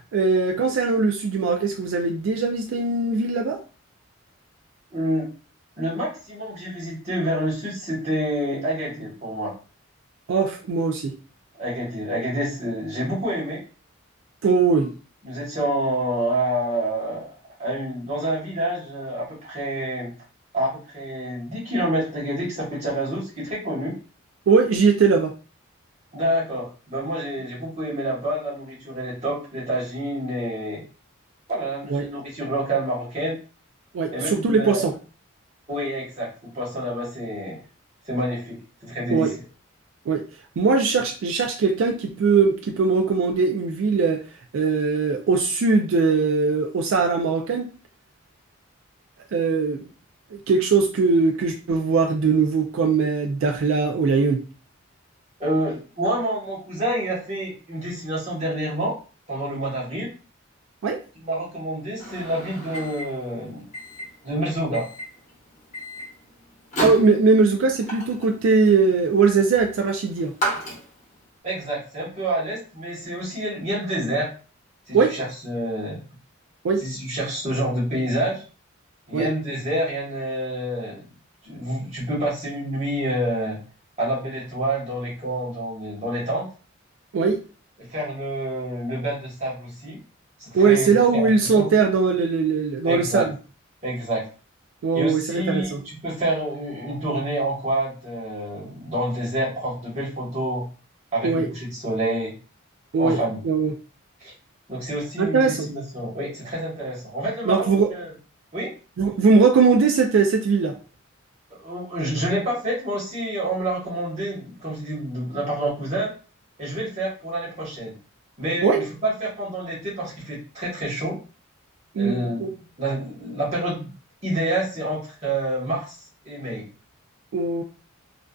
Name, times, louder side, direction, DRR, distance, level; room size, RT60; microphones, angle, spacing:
voice 1, 0.0-3.6 10.3-11.1 14.4-14.9 24.5-25.3 31.9-32.1 33.9-34.9 39.1-39.3 40.1-40.2 40.6-44.2 44.5-47.7 49.3-49.8 50.3-54.4 60.8-61.0 66.8-70.3 74.9-75.2 76.6-76.8 79.1-79.3 87.1-87.4 90.5-93.3 94.8-95.8 101.2-101.5 102.9-103.2 103.4-103.7 105.2-105.7 107.5-107.9 109.0-110.7 118.6-118.8 122.0-122.5 127.3-127.6, right 4 dB, 70° right, 3 dB, 0.3 m, -20 dB
voice 2, 4.9-5.3 5.8-9.5 11.6-13.6 14.8-14.9 15.2-17.3 17.6-20.1 20.5-23.9 26.1-30.8 31.5-33.4 34.1-34.9 35.7-37.6 38.0-38.6 38.8-39.3 55.4-59.0 59.3-60.1 61.2-63.6 64.2-64.9 71.4-74.3 74.9-76.0 76.8-78.4 79.1-81.1 81.4-83.6 84.0-86.5 87.9-90.0 90.4-91.7 92.8-93.2 93.8-94.3 94.9-100.7 101.1-102.3 103.0-103.4 104.2-104.3 104.7-108.1 108.5-108.7 111.5-116.1 116.6-117.9 118.4-121.2 122.0-122.4 122.8-123.9 124.2-126.0 126.2-126.6, right 1 dB, 30° right, -6 dB, 1.1 m, -28 dB
Microwave oven, 62.0-71.2, right 1 dB, 35° left, 1.0 m, -34 dB
2.5 x 2.3 x 2.2 m, 0.36 s
head